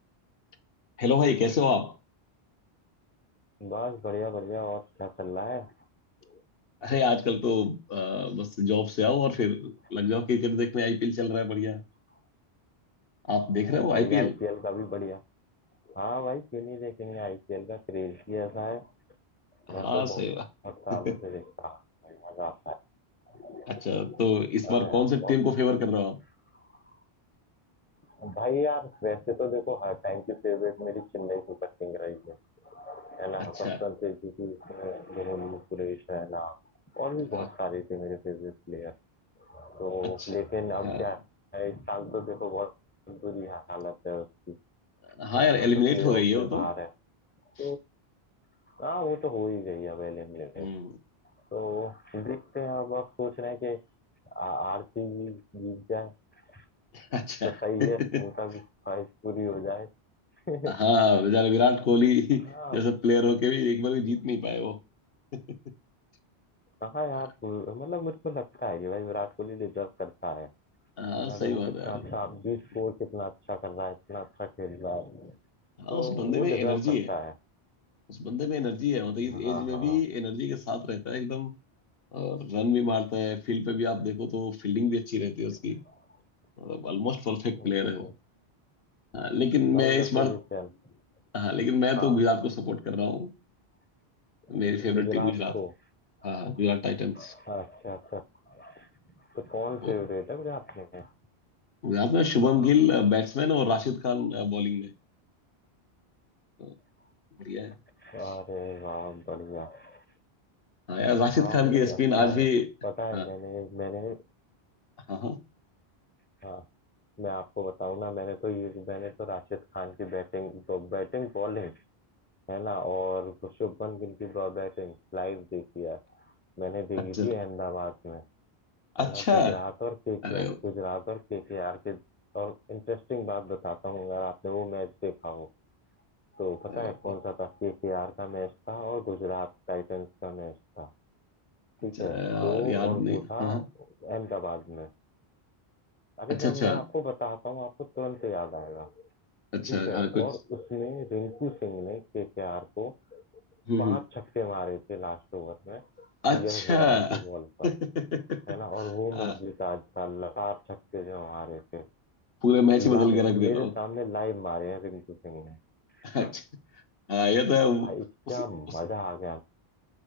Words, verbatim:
Hello भाई, कैसे हो आप? बस बढ़िया बढ़िया। और क्या चल रहा है? अरे आजकल तो अ, बस जॉब से आओ और फिर लग जाओ क्रिकेट देखने। आईपीएल चल रहा है, बढ़िया। आप देख रहे हो भाई आईपीएल? आईपीएल का भी बढ़िया। हाँ भाई, क्यों नहीं देखेंगे? आईपीएल का क्रेज ही ऐसा है। मैं तो हाँ, बहुत सही बात। सालों से देखता हूँ भाई, मजा आता है। अच्छा, तो इस बार हाँ कौन से टीम को फेवर कर रहे हो आप? यार भाई, यार वैसे तो देखो, हर टाइम की फेवरेट मेरी चेन्नई सुपर किंग रही है है ना, अच्छा। बचपन से, क्योंकि इसमें धोनी, सुरेश रैना और भी बहुत हाँ, सारे थे मेरे फेवरेट प्लेयर। तो अच्छा। लेकिन अब क्या हाँ। है, इस साल तो देखो बहुत बुरी हालत है उसकी। हाँ यार, मतलब एलिमिनेट हो गई है प्लेऑफ वो से तो। बाहर है। तो हाँ, वो तो हो ही गई अब एलिमिनेट। हम्म। तो देखते हैं, अब अब सोच रहे हैं कि आरसीबी जीत जाए अच्छा। तो सही है, उनका भी ख्वाहिश पूरी हो जाए। हाँ बेचारे विराट कोहली हाँ। जैसे प्लेयर होके भी एक बार भी जीत नहीं पाए वो। कहाँ यार, मतलब मुझको लगता है कि भाई विराट कोहली डिजर्व करता है है हाँ, ना। सही देखो बात है कितना यार। अच्छा, आप भी स्कोर कितना अच्छा कर रहा है, इतना अच्छा खेल रहा है। हाँ, तो उस बंदे वो में डिजर्व एनर्जी है। करता है। उस बंदे में एनर्जी है, मतलब इस एज हाँ में भी हाँ। एनर्जी के साथ रहता है एकदम। और रन भी मारता है, फील्ड पे भी आप देखो तो फील्डिंग भी अच्छी रहती है उसकी। मतलब ऑलमोस्ट परफेक्ट प्लेयर है वो। हाँ, लेकिन मैं भाई इस देखो बार। जैसे, हाँ, लेकिन मैं तो हाँ, गुजरात को सपोर्ट कर रहा हूँ। मेरी फेवरेट टीम गुजरात गुजरात। को। हाँ हाँ, गुजरात टाइटंस। अच्छा अच्छा। तो कौन तो फेवरेट है विराट में? गुजरात में शुभम गिल बैट्समैन और राशिद खान बॉलिंग में। तो बढ़िया है। अरे वाह, बढ़िया। हाँ यार, राशिद हाँ खान की नहीं, स्पिन अच्छा आज भी। है। पता है, हाँ मैंने मैंने हाँ हाँ। हाँ, मैं आपको बताऊं ना, मैंने तो ये मैंने तो राशिद खान की बैटिंग, तो बैटिंग बॉलिंग है ना, और शुभमन गिल की बैटिंग लाइव देखी है। मैंने देखी अच्छा। थी अहमदाबाद में, है ना। अच्छा। गुजरात और के के अरे। गुजरात और के के आर के। और इंटरेस्टिंग बात बताता हूँ, अगर आपने वो मैच देखा हो तो पता है कौन सा था? के के आर का मैच था और गुजरात टाइटंस का मैच था। ठीक अच्छा है। तो यार, याद और नहीं। वो था हाँ हाँ। अहमदाबाद में। अरे अच्छा मैं अच्छा। मैं आपको बताता हूँ, आपको तुरंत याद आएगा। अच्छा, ठीक है। हाँ और कुछ। उसमें रिंकू सिंह ने के के आर को हम्म हम्म। पांच छक्के मारे थे लास्ट ओवर में, यश अच्छा। दयाल की बॉल पर, है ना। और वो मैच हाँ, जीता था, लगातार छक्के जो मारे थे। पूरे मैच ही बदल के लाइव रख देता मेरे हूँ। सामने लाइव मारे हैं रिंकू सिंह ने। अच्छा। हाँ, ये तो है। भाई क्या मजा आ गया।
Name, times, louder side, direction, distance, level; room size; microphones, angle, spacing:
voice 1, 1.0-1.9 6.8-11.8 13.3-14.3 19.7-20.4 21.0-21.1 23.7-26.2 33.6-33.8 37.3-37.5 40.2-40.3 40.8-41.0 45.2-46.7 50.6-50.9 56.9-57.5 57.8-58.2 60.7-64.8 71.0-72.0 75.8-77.1 78.1-81.5 82.1-85.8 86.6-88.1 89.1-90.4 91.3-93.3 94.5-95.5 96.2-97.3 99.8-100.0 101.8-104.9 106.6-106.7 107.4-107.7 110.9-112.7 113.1-113.3 115.1-115.4 127.1-127.3 129.0-129.6 130.2-130.5 136.7-136.9 142.0-143.6 146.4-146.8 149.5-150.2 153.7-154.0 156.2-157.2 157.6-158.4 159.1-159.3 162.4-163.7 166.0-166.4 167.1-167.9, left 5 dB, 65° left, 1.2 m, -26 dB
voice 2, 3.6-5.7 6.3-6.4 13.5-15.2 15.9-18.9 19.7-20.2 20.6-22.8 23.3-24.2 24.6-25.3 28.2-32.4 32.6-36.6 36.9-38.9 39.5-41.2 41.5-42.7 43.1-44.5 45.3-45.7 45.9-46.9 47.6-47.8 48.8-50.7 51.5-53.8 54.3-56.1 56.5-56.6 57.4-59.9 60.5-60.7 62.5-62.8 66.8-70.5 71.2-75.3 75.9-77.3 79.2-80.0 87.6-87.7 88.0-88.1 89.7-90.7 92.0-92.2 94.5-95.7 96.6-96.8 97.1-98.9 99.3-101.1 102.4-102.7 108.0-110.0 111.3-112.4 112.8-114.2 116.4-116.6 117.2-121.7 122.5-126.0 126.6-128.2 129.0-132.0 132.3-135.5 136.3-140.9 141.8-143.6 144.0-144.9 146.2-148.9 149.7-153.2 153.8-157.7 158.5-160.6 160.9-161.9 162.8-165.6 166.2-166.3 167.8-169.4, left 3 dB, 15° left, 0.5 m, -34 dB
6.6 x 4.4 x 5.1 m
omnidirectional pair, 1.1 m